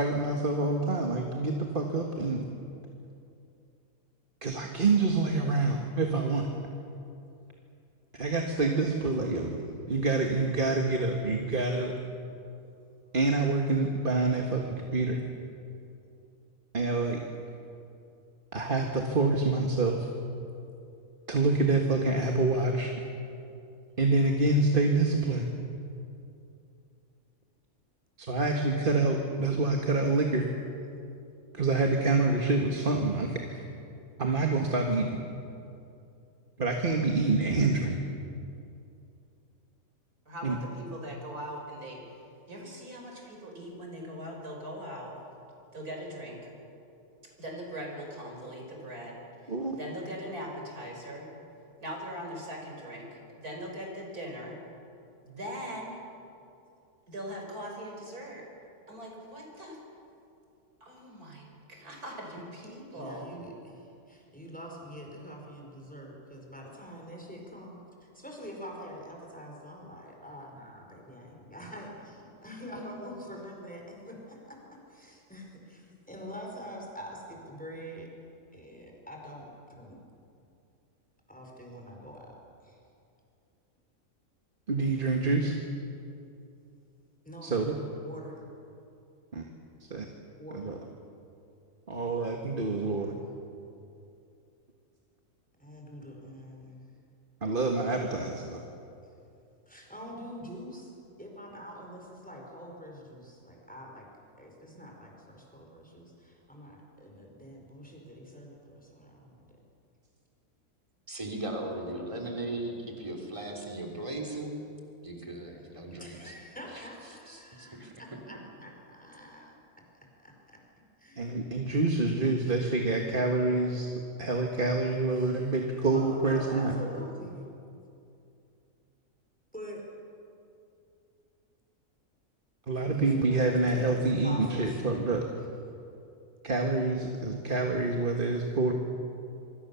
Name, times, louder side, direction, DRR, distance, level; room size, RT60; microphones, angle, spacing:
voice 1, 0.0-2.4 4.4-6.5 8.1-9.6 9.9-11.9 13.1-15.2 16.7-17.2 18.5-20.1 21.3-22.9 24.0-25.5 28.2-30.5 31.5-33.6 34.2-35.1 36.6-38.0 40.4-40.6 49.5-49.8 84.7-85.5 87.4-87.7 89.3-89.5 89.9-90.1 90.5-90.7 91.9-93.1 97.4-98.6 121.2-123.9 124.2-126.7 132.7-135.2 136.4-138.7, right 3 dB, 35° right, 2 dB, 1.8 m, -27 dB
voice 2, 8.9-9.7 62.9-78.1 78.5-80.0 81.3-82.3 82.6-82.8 87.2-87.5 88.0-88.4 90.4-90.7 92.8-93.2 95.6-96.9 99.7-100.9 101.2-104.1 104.4-109.5 115.9-119.6 120.2-120.3 121.0-121.5 122.4-122.6 125.1-125.6 125.9-127.4 129.5-129.8 132.7-135.0 135.4-135.5, equal, 5° left, 0 dB, 4.8 m, -45 dB
voice 3, 40.3-42.0 42.5-45.1 45.7-46.4 47.4-51.3 51.8-54.6 55.2-56.0 57.1-58.4 58.9-59.8 60.8-63.3, equal, 85° right, 0 dB, 5.6 m, -41 dB
voice 4, 111.1-114.5 115.0-116.3 116.7-116.8 117.1-117.9 118.3-118.4, right 2 dB, 20° right, 0 dB, 3.6 m, -38 dB
27.0 x 24.5 x 7.1 m, 2.6 s
omnidirectional pair, 1.5 m